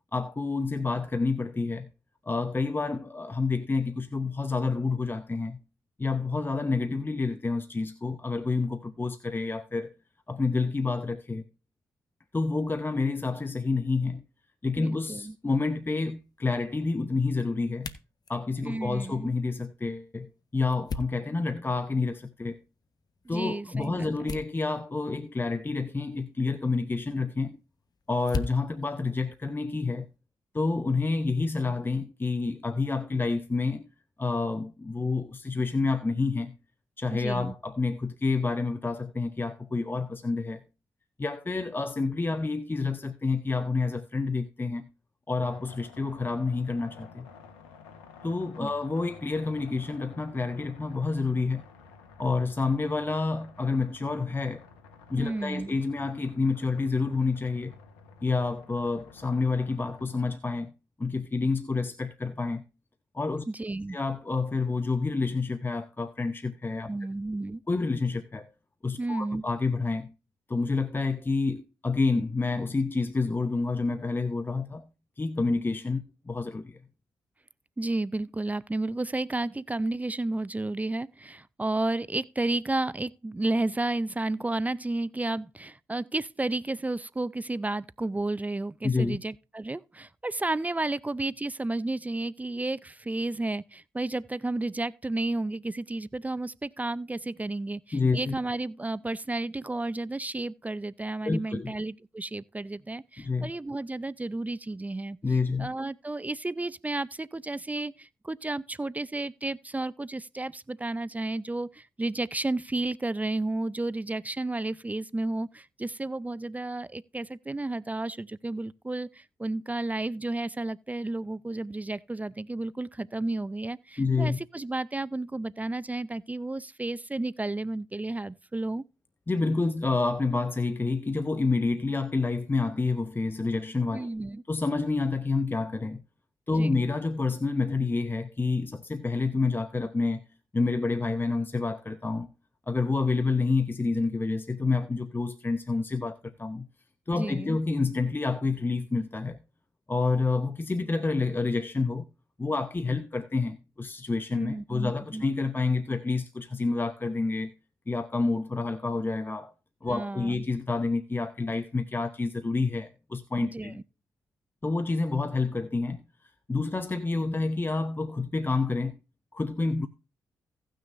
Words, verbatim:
आपको उनसे बात करनी पड़ती है। अ, कई बार अ, हम देखते हैं कि कुछ लोग बहुत ज़्यादा रूड हो जाते हैं या बहुत ज़्यादा नेगेटिवली ले लेते हैं उस चीज़ को, अगर कोई उनको प्रपोज़ करे या फिर अपने दिल की बात रखे। तो वो करना मेरे हिसाब से सही नहीं है। लेकिन उस बिल्कुल। मोमेंट पे क्लैरिटी भी उतनी ही ज़रूरी है। आप किसी को फ़ॉल्स होप हुँ। नहीं दे सकते या हम कहते हैं ना लटका के नहीं रख सकते। जी, तो सही बहुत बात है। ज़रूरी है कि आप एक क्लैरिटी रखें, एक क्लियर कम्युनिकेशन रखें और जहाँ तक बात रिजेक्ट करने की है, तो उन्हें यही सलाह दें कि अभी आपकी लाइफ़ में अ, वो सिचुएशन में आप नहीं हैं। चाहे जी, आप अपने खुद के बारे में बता सकते हैं कि आपको कोई और पसंद है या फिर अ, सिंपली आप ये एक चीज़ रख सकते हैं कि आप उन्हें एज़ अ फ्रेंड देखते हैं और आप उस रिश्ते को खराब नहीं करना चाहते। तो अ, वो एक क्लियर कम्युनिकेशन रखना, क्लैरिटी रखना बहुत ज़रूरी है और सामने वाला अगर मैच्योर है, मुझे लगता है इस हुँ। एज में आके इतनी मैच्योरिटी ज़रूर होनी चाहिए कि आप अ, सामने वाले की बात को समझ पाएँ, उनकी फीलिंग्स को रिस्पेक्ट कर पाएँ और उस जी। से आप अ, फिर वो जो भी रिलेशनशिप है आपका, फ्रेंडशिप है या फिर हुँ, कोई भी रिलेशनशिप है, उसको हुँ। आप आगे बढ़ाएँ। तो मुझे लगता है कि अगेन मैं उसी चीज़ पे ज़ोर दूँगा जो मैं पहले बोल रहा था कि कम्युनिकेशन बहुत ज़रूरी है। जी, बिल्कुल, आपने बिल्कुल सही कहा कि कम्युनिकेशन बहुत ज़रूरी है और एक तरीका, एक लहज़ा इंसान को आना चाहिए कि आप अ, किस तरीके से उसको किसी बात को बोल रहे हो, कैसे जी, रिजेक्ट कर रहे हो और सामने वाले को भी ये चीज़ समझनी चाहिए कि ये एक फ़ेज़ है। भई जब तक हम रिजेक्ट नहीं होंगे किसी चीज़ पे तो हम उस पे काम कैसे करेंगे? जी, ये एक जी। हमारी अ, पर्सनैलिटी को और ज़्यादा शेप कर देता है, हमारी बिल्कुल। मेंटालिटी को शेप कर देता है और जी, ये बहुत ज़्यादा ज़रूरी चीज़ें हैं। जी, जी। अ, तो इसी बीच मैं आपसे कुछ ऐसे कुछ आप छोटे से टिप्स और कुछ स्टेप्स बताना चाहें जो रिजेक्शन फ़ील कर रहे हों, जो रिजेक्शन वाले फ़ेज़ में हों, जिससे वो बहुत ज़्यादा एक कह सकते हैं ना हताश हो चुके हैं, बिल्कुल उनका लाइफ़ जो है ऐसा लगता है लोगों को जब रिजेक्ट हो जाते हैं कि बिल्कुल ख़त्म ही हो गई है। तो जी। ऐसी कुछ बातें आप उनको बताना चाहें ताकि वो उस फ़ेज़ से निकलने में उनके लिए हेल्पफुल हो? जी, बिल्कुल अ, आपने बात सही कही कि जब वो इमीडिएटली आपकी लाइफ़ में आती है वो फ़ेज़ रिजेक्शन वाली, हुँ, हुँ। तो समझ नहीं आता कि हम क्या करें। तो जी। मेरा जो पर्सनल मेथड ये है कि सबसे पहले तो मैं जाकर अपने जो मेरे बड़े भाई-बहन हैं उनसे बात करता हूँ। अगर वो अवेलेबल नहीं है किसी रीज़न की वजह से, तो मैं अपने जो क्लोज़ फ्रेंड्स हैं उनसे बात करता हूँ। तो आप देखते जी। हो कि इंस्टेंटली आपको एक रिलीफ़ मिलता है और अ, वो किसी भी तरह का रिले रिजेक्शन हो, वो आपकी हेल्प करते हैं उस सिचुएशन में। हुँ, वो हुँ, ज़्यादा कुछ हुँ। नहीं कर पाएँगे तो एटलीस्ट कुछ हँसी-मज़ाक कर देंगे कि आपका मूड थोड़ा हल्का हो जाएगा। वो आपको हाँ, ये चीज़ बता देंगे कि आपकी लाइफ़ में क्या चीज़ ज़रूरी है उस पॉइंट पे। जी। तो वो चीज़ें बहुत हेल्प करती हैं। दूसरा स्टेप ये होता है कि आप खुद पे काम करें, खुद को इम्प्रूव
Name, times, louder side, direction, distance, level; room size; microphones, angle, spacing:
voice 1, 0.1-1.9 2.3-5.6 6.0-9.9 10.3-11.4 12.3-14.2 14.6-17.9 18.3-22.6 23.3-27.6 28.1-30.1 30.5-33.9 34.2-36.6 37.0-40.6 41.2-44.9 45.3-47.3 48.2-51.7 52.2-54.6 55.1-57.7 58.2-60.7 61.0-62.6 63.1-63.4 63.9-66.9 67.7-68.5 68.8-70.1 70.5-74.9 75.2-76.8 88.8-89.2 97.9-98.3 101.2-101.7 103.2-103.5 105.2-105.7 124.0-124.4 129.3-134.1 134.5-136.0 136.5-140.2 140.5-142.3 142.7-146.7 147.1-149.4 149.9-152.1 152.4-157.5 157.9-159.5 159.8-163.8 164.6-166.0 166.5-169.0 169.3-169.9, left 3 dB, 25° left, 0.8 m, -28 dB
voice 2, 14.8-15.3 18.6-19.3 23.3-24.3 37.1-37.5 48.6-48.7 55.2-55.8 63.5-64.0 66.9-67.6 69.0-69.4 77.8-105.2 105.6-128.8 133.9-134.4 136.6-136.7 147.1-147.6 154.3-155.2 159.9-160.4 163.4-163.8, right 2 dB, 20° right, 0.5 m, -32 dB
sound 1, 15.3-30.2, left 4 dB, 50° left, 1.1 m, -44 dB
sound 2, 45.4-60.2, left 5 dB, 85° left, 1.2 m, -51 dB
17.0 x 6.3 x 2.6 m
hypercardioid pair, 40°, 8 cm